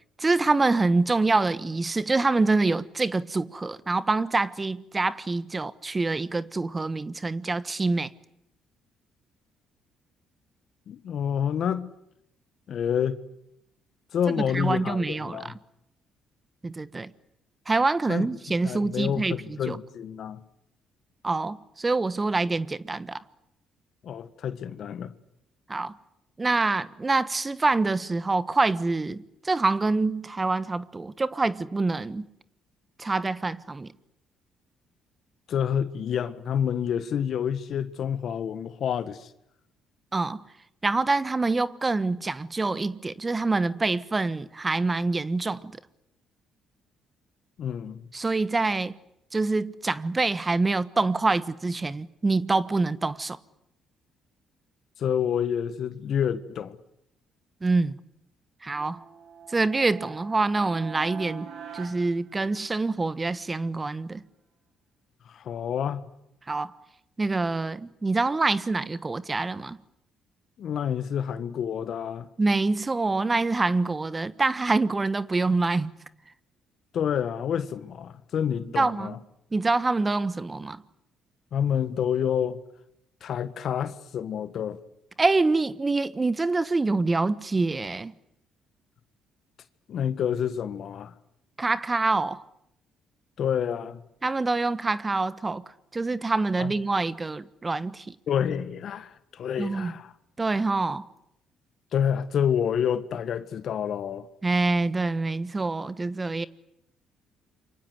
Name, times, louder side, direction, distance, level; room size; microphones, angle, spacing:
voice 1, 0.2-8.1 14.4-15.5 16.6-17.1 17.7-19.8 21.2-23.2 25.7-25.9 26.4-32.3 33.0-33.9 40.1-40.4 40.8-45.8 48.1-48.9 49.3-53.4 57.6-58.0 58.6-59.0 59.5-64.2 66.5-66.7 67.2-69.8 72.4-75.9 78.8-79.2 79.5-80.8 85.2-88.1 91.6-92.4 94.2-95.6 95.9-98.1 99.6-99.9 100.4-101.0 104.4-106.5, right 3 dB, 25° right, 1.3 m, -26 dB
voice 2, 10.9-11.9 12.7-13.2 14.1-15.5 18.1-18.3 18.6-20.4 24.0-25.1 35.5-39.3 47.6-48.0 55.0-56.8 65.3-66.0 70.6-72.3 76.9-79.2 81.5-82.6 83.2-84.8 89.9-91.1 93.4-94.0 96.6-96.7 98.3-100.1 101.9-104.3, left 8 dB, 60° left, 1.6 m, -28 dB
sound 1, 58.7-63.0, right 7 dB, 70° right, 4.4 m, -44 dB
28.0 x 25.0 x 8.2 m
hypercardioid pair, 55°, 0 cm